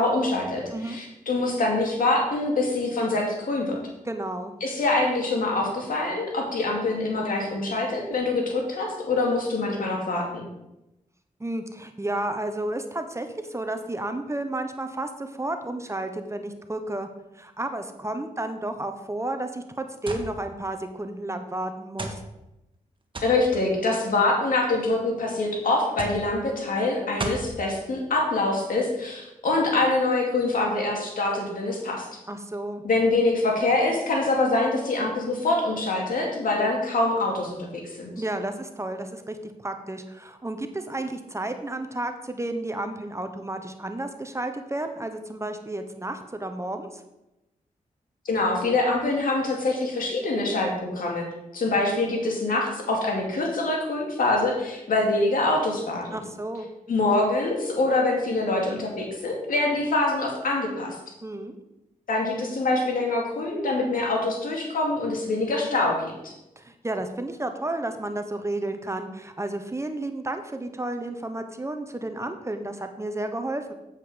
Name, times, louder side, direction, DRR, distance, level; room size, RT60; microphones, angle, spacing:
voice 1, 0.0-3.8 4.6-10.5 23.2-32.1 32.8-38.1 48.2-51.3 51.5-56.2 56.9-61.0 62.1-66.3, left 2 dB, 80° left, 0 dB, 2.5 m, -25 dB
voice 2, 4.0-4.5 11.4-17.1 17.3-22.2 32.3-32.8 38.2-47.0 56.1-56.7 61.2-61.6 66.6-73.7, right 1 dB, 20° right, 7 dB, 1.1 m, -32 dB
sound 1, 20.1-20.3 21.2-21.3 22.0-22.2 23.1-23.4 24.4-24.8 26.0-26.3 27.2-27.5, right 2 dB, 35° right, 1.5 m, -33 dB
8.3 x 7.4 x 5.1 m, 0.93 s
cardioid pair, 60°, 14 cm